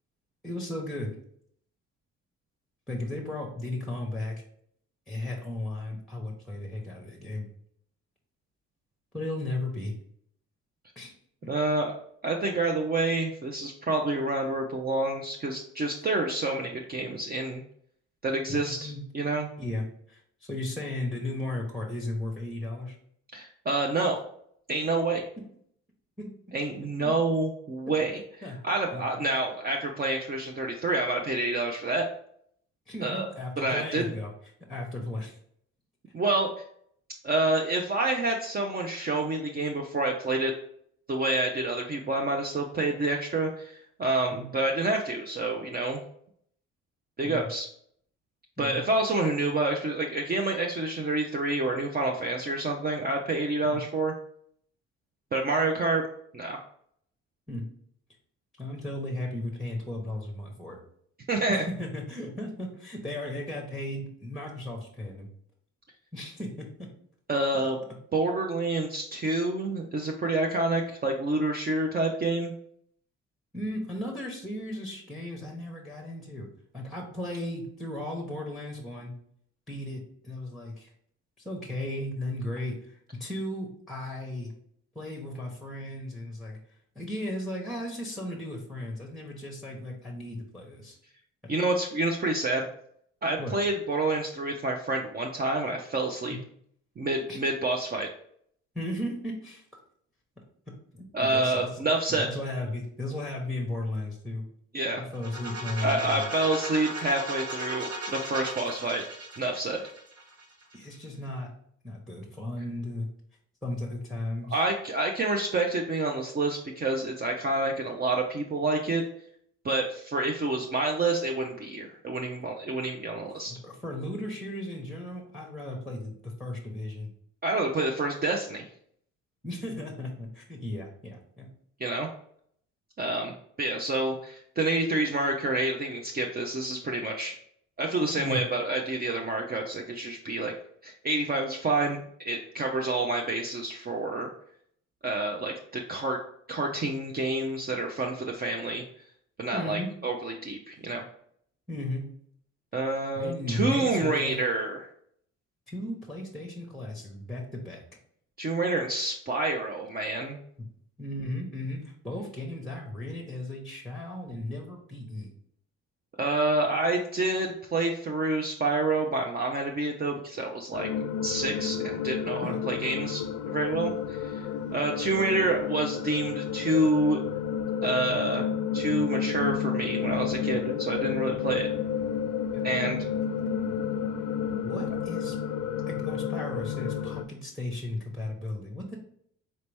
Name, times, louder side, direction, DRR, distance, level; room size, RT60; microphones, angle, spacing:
voice 1, 0.4-1.2 2.9-4.4 5.1-7.4 9.1-9.9 11.0-11.1 11.4-11.5 18.5-19.1 19.6-23.0 26.2-26.3 27.0-27.1 28.4-28.6 28.9-29.0 32.9-34.3 34.7-35.4 44.3-44.6 47.2-47.5 48.6-48.8 53.6-53.8 57.5-57.7 58.6-60.8 61.5-65.3 66.1-66.9 73.5-76.5 76.7-79.1 79.7-80.9 81.4-84.5 84.9-86.6 86.9-91.0 91.4-91.5 93.4-93.6 96.3-96.4 97.3-97.4 98.7-99.7 100.9-101.1 101.3-104.5 105.0-106.3 110.7-111.5 111.8-113.1 113.6-114.6 123.5-127.1 129.4-131.5 138.2-138.4 149.5-149.9 151.7-152.1 153.1-154.4 155.7-157.8 160.6-160.7 161.0-165.3 172.4-172.6 182.5-182.6 184.6-185.4 185.9-189.0, left 1 dB, ahead, 0 dB, 0.9 m, -35 dB
voice 2, 11.5-11.9 12.2-17.6 18.2-19.5 23.3-24.2 24.7-25.2 26.5-32.1 33.0-33.3 33.6-34.1 36.1-36.5 37.2-40.5 41.1-46.0 47.2-47.7 48.6-54.1 55.3-56.0 56.3-56.6 61.3-61.6 67.3-67.8 68.1-72.5 91.5-92.7 93.2-96.4 97.0-98.1 101.1-102.3 104.7-105.0 105.8-109.0 109.4-109.8 114.5-119.0 119.6-123.6 127.4-128.7 131.8-132.1 133.0-137.3 137.8-140.5 140.8-144.3 145.0-146.2 146.5-148.8 149.4-151.0 152.7-154.9 158.4-160.4 166.2-170.9 171.2-177.2 177.8-178.4 178.7-181.7 182.6-183.0, right 2 dB, 30° right, 1 dB, 0.5 m, -28 dB
sound 1, 105.1-110.9, right 1 dB, 70° right, 1.8 m, -37 dB
sound 2, 170.7-187.2, left 8 dB, 90° left, 0.5 m, -31 dB
4.2 x 2.9 x 3.3 m, 0.65 s
cardioid pair, 90°, 30 cm